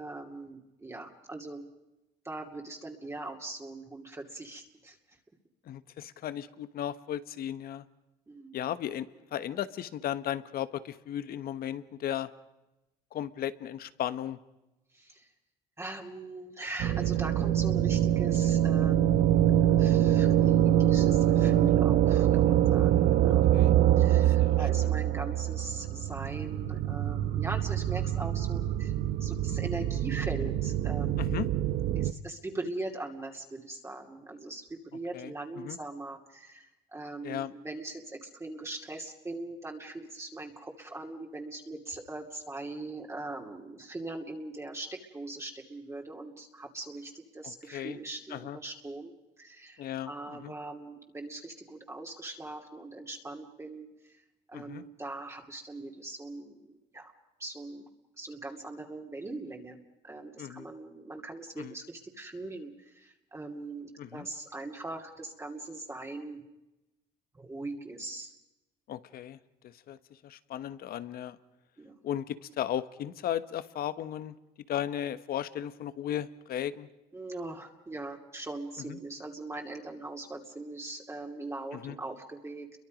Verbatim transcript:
Ähm, ja, also, da würde ich dann eher auf so 'n Hund verzichten. Und das kann ich gut nachvollziehen, ja. Mhm. Ja, wie en verändert sich 'n dann dein Körpergefühl in Momenten der kompletten Entspannung? Ähm, also, da kommt so 'n richtiges, ähm, friedliches Gefühl auf, kann man Okay, sagen. Ähm, sehr da ist schön. mein ganzes Sein ähm, ja, also, ich merke es auch so so das Energiefeld, Mhm. ähm, ist es vibriert anders, würde ich sagen. Also, es vibriert Okay, mhm. langsamer. Ähm, Ja. wenn ich jetzt extrem gestresst bin, dann fühlt sich mein Kopf an, wie wenn ich mit, äh, zwei, ähm, Fingern in der Steckdose stecken würde und habe so richtig das Gefühl, Okay, ich stehe aha. unter Strom. Ja, mhm. Aber, hm, wenn ich richtig gut ausgeschlafen und entspannt bin, Mhm. ähm, da habe ich dann wirklich so 'n ja, so 'n so 'ne ganz andere Wellenlänge. Ähm, das kann Mhm. man man kann das Mhm. wirklich richtig fühlen, ähm, Mhm. dass einfach das ganze Sein ruhig ist. Okay, das hört sich ja spannend an, ja. Ja. Und gibt's da auch Kindheitserfahrungen, die deine Vorstellung von Ruhe prägen? Hm, ja, schon Mhm. ziemlich. Also, mein Elternhaus war ziemlich, ähm, laut Mhm. und aufgeregt.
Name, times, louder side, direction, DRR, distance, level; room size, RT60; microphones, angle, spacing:
voice 1, 0.0-1.7 2.2-5.2 8.3-8.6 14.9-15.3 15.8-28.9 29.2-54.2 54.5-57.1 57.4-57.9 58.2-59.8 60.0-66.4 67.3-68.3 71.8-72.0 77.1-82.7, right 2 dB, 15° right, 1 dB, 2.5 m, -41 dB
voice 2, 5.7-7.8 8.5-12.3 13.1-14.4 22.4-22.6 23.5-23.7 24.3-24.9 31.2-31.5 35.1-35.8 37.2-37.5 47.4-48.0 48.3-48.6 49.8-50.1 50.4-50.5 54.5-54.8 60.4-60.7 61.6-61.7 64.0-64.2 68.9-69.4 69.6-70.0 70.2-71.4 72.0-74.3 74.7-76.9 78.9-79.0 81.7-82.0, left 10 dB, 65° left, 14 dB, 1.3 m, -36 dB
sound 1, 16.8-32.1, right 11 dB, 75° right, 0.9 m, -25 dB
30.0 x 23.0 x 5.3 m, 0.99 s
cardioid pair, 110°, 17 cm